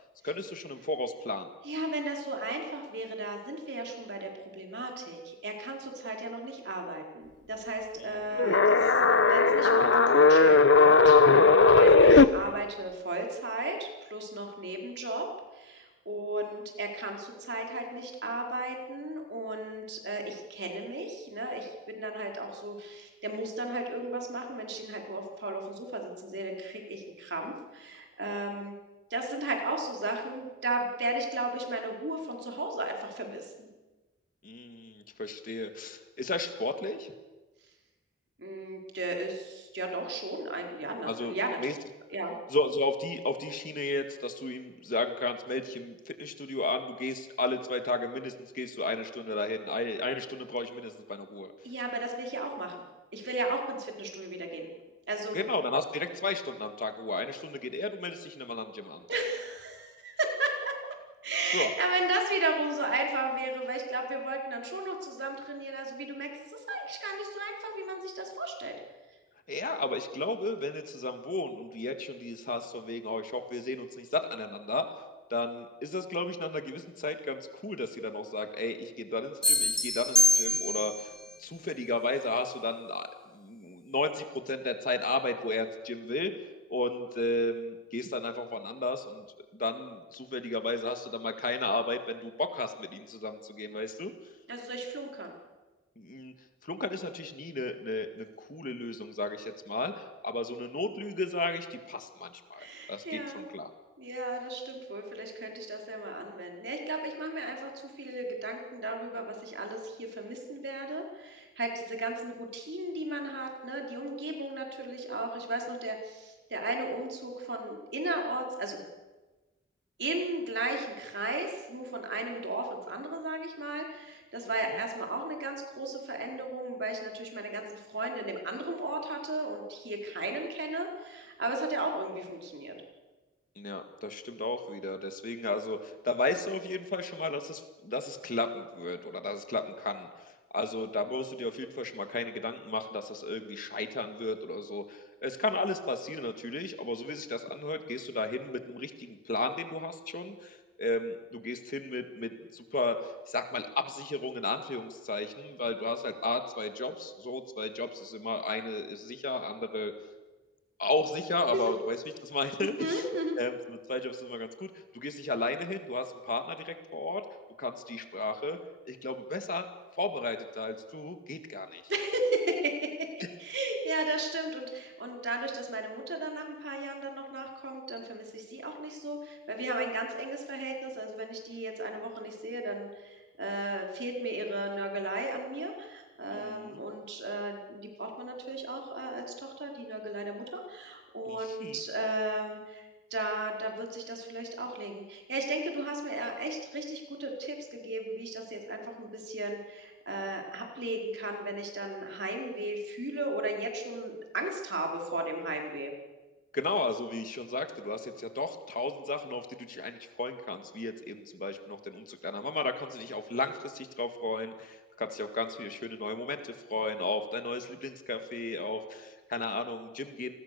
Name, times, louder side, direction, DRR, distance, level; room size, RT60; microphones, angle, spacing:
voice 1, 0.2-1.5 8.1-8.2 34.4-37.1 41.0-41.7 42.5-51.5 55.3-59.0 61.5-61.7 69.5-74.9 75.3-81.1 81.4-83.1 83.3-86.3 86.7-89.2 89.5-94.1 96.0-96.3 96.6-103.7 133.6-140.1 140.5-159.9 160.8-162.0 162.2-163.0 163.4-164.7 164.9-167.2 167.6-168.6 168.9-169.7 170.0-171.8 186.3-186.8 191.3-191.8 206.5-220.3, left 2 dB, 50° left, 8 dB, 1.9 m, -34 dB
voice 2, 1.6-15.3 15.5-28.7 29.1-33.7 38.4-41.6 42.1-42.4 51.6-52.8 53.1-54.7 55.1-55.4 59.1-60.8 61.2-68.7 94.5-95.4 102.6-103.5 104.0-118.8 120.0-132.8 161.5-161.8 162.6-163.4 171.9-192.8 193.1-205.9, right 2 dB, 70° right, 2 dB, 4.6 m, -35 dB
sound 1, 8.4-12.2, left 4 dB, 90° left, 1.0 m, -18 dB
sound 2, 79.4-81.1, left 1 dB, 5° left, 2.4 m, -25 dB
29.5 x 20.5 x 6.9 m, 1.2 s
head